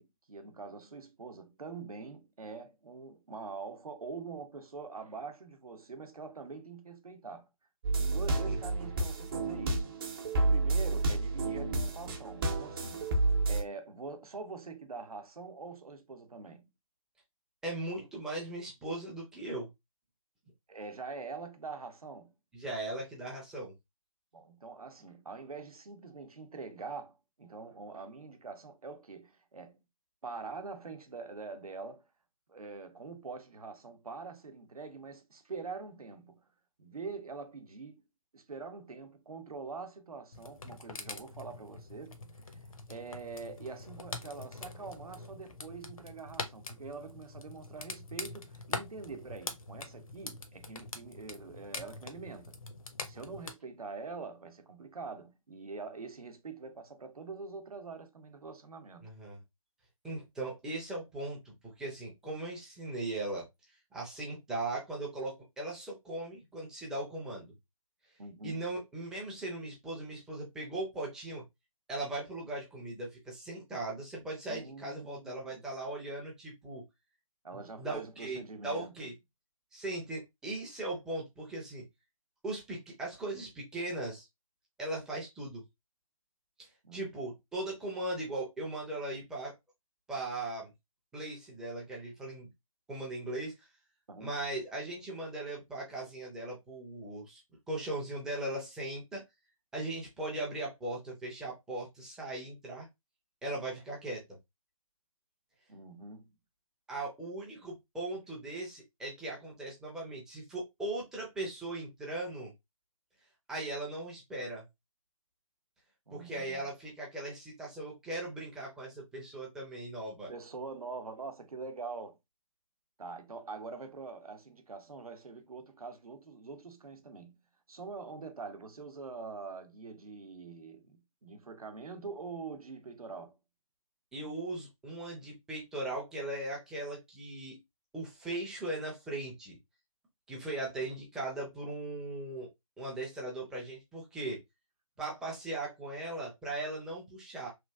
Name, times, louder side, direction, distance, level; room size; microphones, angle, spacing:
voice 1, 0.0-7.5 8.0-9.9 10.3-13.1 13.5-16.6 20.7-22.3 24.3-29.8 30.2-32.1 32.5-36.4 36.8-38.0 38.3-42.2 42.9-52.6 53.0-59.1 68.2-68.6 74.5-75.6 77.4-79.1 86.8-87.0 94.1-94.4 105.7-106.3 116.1-116.7 120.3-122.2 123.0-127.4 127.7-133.4, right 4 dB, 80° right, 0.7 m, -44 dB
sound 1, 7.8-13.6, right 2 dB, 40° right, 0.7 m, -30 dB
voice 2, 17.6-19.7 22.5-23.7 59.0-59.4 60.0-63.5 63.9-67.5 68.4-71.4 71.9-76.8 77.8-79.1 79.7-81.8 82.4-84.3 84.8-85.6 86.9-89.6 90.1-90.7 91.1-92.5 92.9-93.7 94.2-97.4 97.7-99.2 99.7-102.9 103.4-104.2 106.9-112.5 113.5-114.6 116.1-120.3 134.1-137.6 137.9-139.6 140.3-142.5 142.8-144.4 145.0-147.5, right 2 dB, 5° right, 0.4 m, -38 dB
sound 2, 40.3-53.5, left 3 dB, 70° left, 0.6 m, -44 dB
3.1 x 2.4 x 2.2 m
figure-of-eight pair, 145°, 18 cm